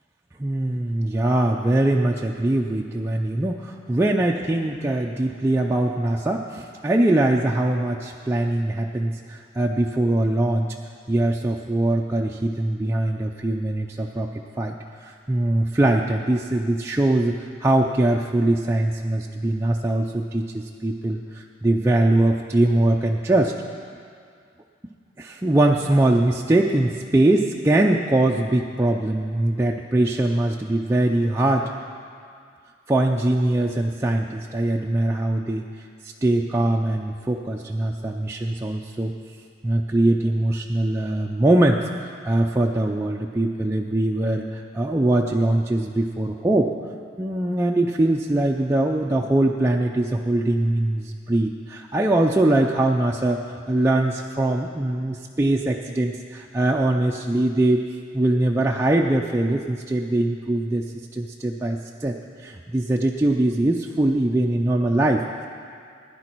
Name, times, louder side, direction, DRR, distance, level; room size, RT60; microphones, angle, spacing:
voice 1, 0.4-10.8 11.1-14.8 15.0-23.5 25.2-31.7 32.9-35.9 36.2-39.1 39.6-46.7 47.2-57.8 58.1-60.8 61.1-65.5, right 1 dB, 15° right, -1 dB, 0.4 m, -22 dB
16.5 x 10.5 x 4.5 m, 2.2 s
head